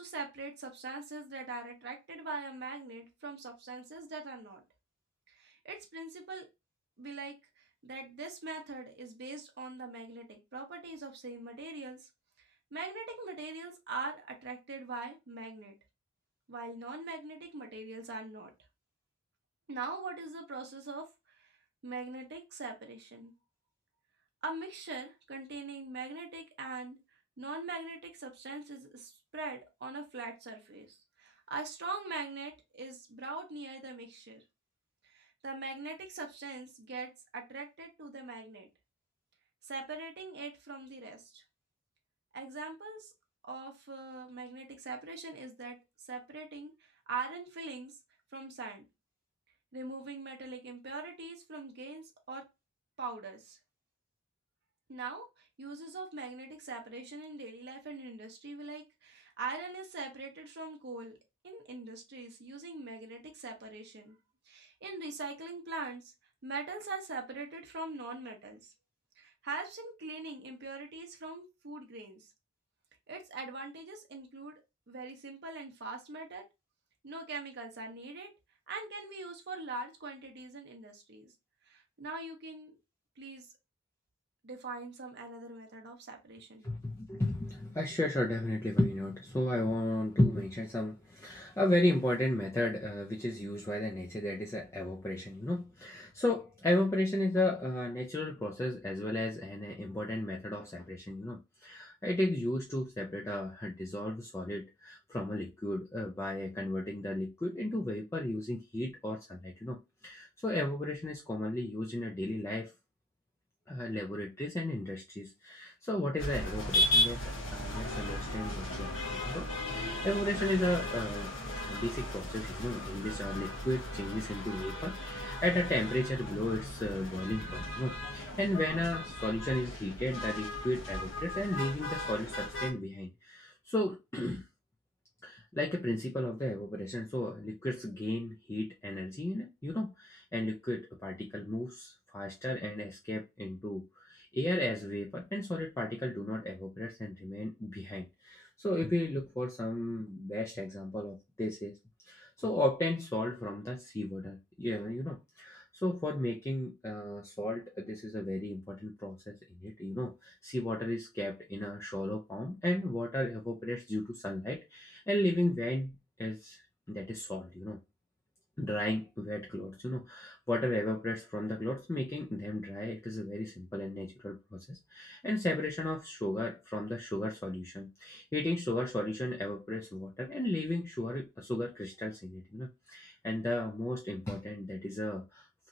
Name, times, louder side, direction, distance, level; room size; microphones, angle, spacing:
voice 1, 0.0-4.6 5.3-6.5 7.0-12.0 12.7-15.7 16.5-18.5 19.7-21.1 21.4-21.5 21.8-23.3 24.4-27.0 27.4-34.4 35.0-38.7 39.6-41.4 42.3-43.1 43.4-45.8 46.1-47.9 48.3-48.8 49.7-52.4 53.0-53.6 54.9-61.2 61.4-64.2 64.5-66.1 66.4-68.7 69.2-72.3 73.1-74.5 74.9-76.4 77.0-78.3 78.7-81.3 81.7-82.8 83.2-83.5 84.4-86.7, right 3 dB, 60° right, 0.7 m, -42 dB
voice 2, 86.6-112.7 113.7-121.3 121.6-134.4 135.2-151.8 152.1-159.3 159.6-166.6 166.9-167.8 168.6-185.5, left 1 dB, 15° left, 0.4 m, -34 dB
sound 1, 116.2-132.7, left 1 dB, 75° left, 1.1 m, -36 dB
2.9 x 2.6 x 2.5 m
head